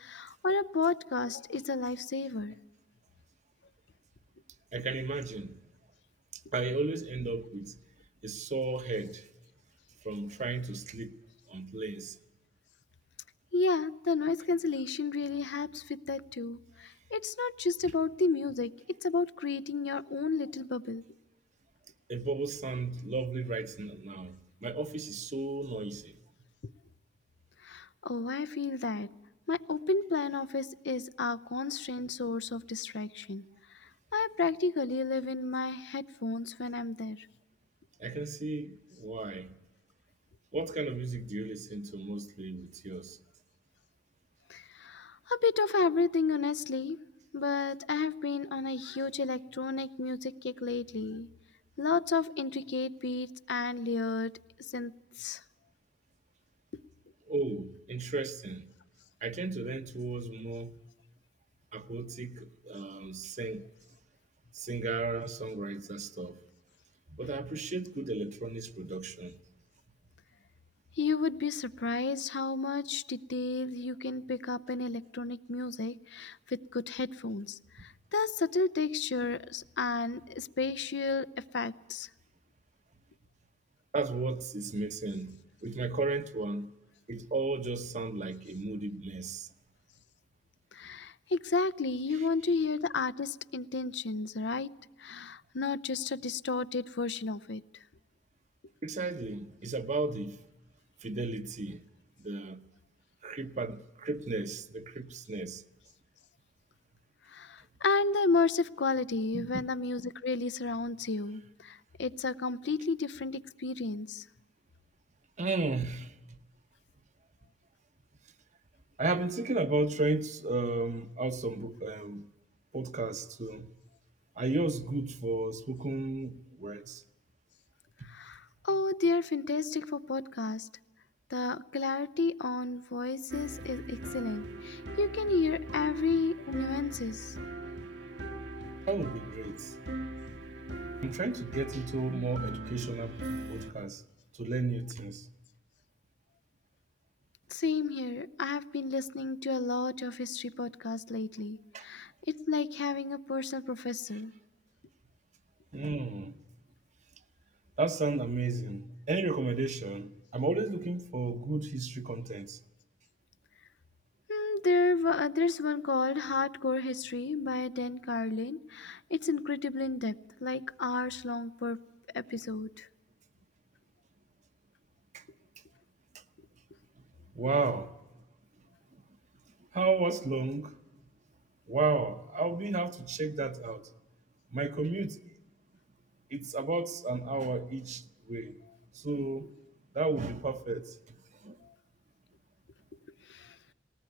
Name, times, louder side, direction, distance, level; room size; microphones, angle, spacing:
voice 1, 0.0-2.6 13.5-18.7 19.0-21.0 27.6-29.1 29.5-33.4 34.1-37.3 44.5-47.0 47.3-51.3 51.8-54.3 54.7-54.9 55.2-55.4 71.0-81.3 81.5-82.1 90.7-94.7 95.0-97.6 107.3-114.2 128.1-130.7 131.3-137.3 147.5-154.3 164.3-171.8 172.1-172.9 193.3-193.5, left 4 dB, 80° left, 0.7 m, -32 dB
voice 2, 4.7-5.6 6.3-7.8 8.2-9.3 10.0-11.2 11.5-12.2 22.1-26.2 38.0-39.6 40.5-43.2 57.3-58.7 59.2-60.8 61.7-63.7 64.5-66.4 67.1-69.4 83.9-86.7 87.1-89.5 98.8-100.4 101.0-101.8 102.2-102.7 103.2-105.6 109.3-109.5 115.4-116.1 119.0-122.3 122.7-123.8 124.4-127.0 128.0-128.1 138.9-139.7 141.0-143.2 143.5-144.0 144.3-145.3 151.7-151.9 155.7-156.4 157.8-162.6 175.1-175.2 176.1-176.2 177.3-177.9 179.7-180.8 181.7-183.8 184.5-185.2 186.3-188.6 188.9-189.5 189.9-191.6, right 3 dB, 40° right, 0.9 m, -34 dB
sound 1, 133.3-143.7, right 1 dB, 75° right, 1.6 m, -41 dB
19.5 x 19.0 x 9.3 m
head